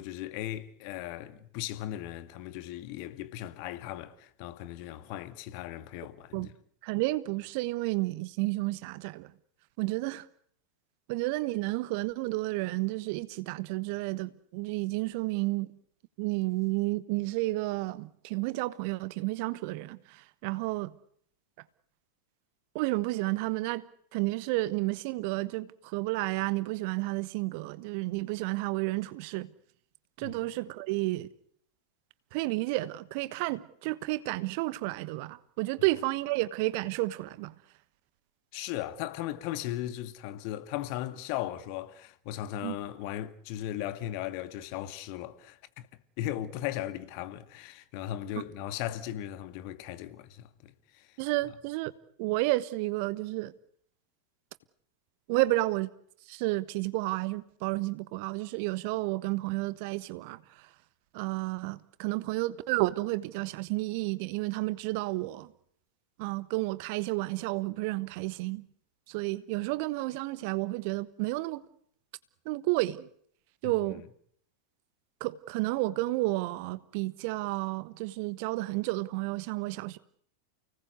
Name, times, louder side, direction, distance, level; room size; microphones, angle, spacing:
voice 1, 0.0-6.5 30.2-30.4 38.5-45.9 46.2-51.2 73.6-74.0, left 13 dB, 45° left, 1.9 m, -37 dB
voice 2, 6.8-9.3 9.8-10.3 11.1-15.7 16.2-20.9 22.7-23.8 24.1-29.5 30.2-31.3 32.3-37.5 42.6-42.7 51.2-51.9 52.2-53.5 55.3-55.9 56.3-60.7 61.1-65.5 66.2-68.6 69.1-71.6 72.4-73.1 73.6-74.0 75.2-80.0, right 20 dB, 45° right, 1.2 m, -31 dB
30.0 x 18.5 x 8.1 m
figure-of-eight pair, 90°, 0 cm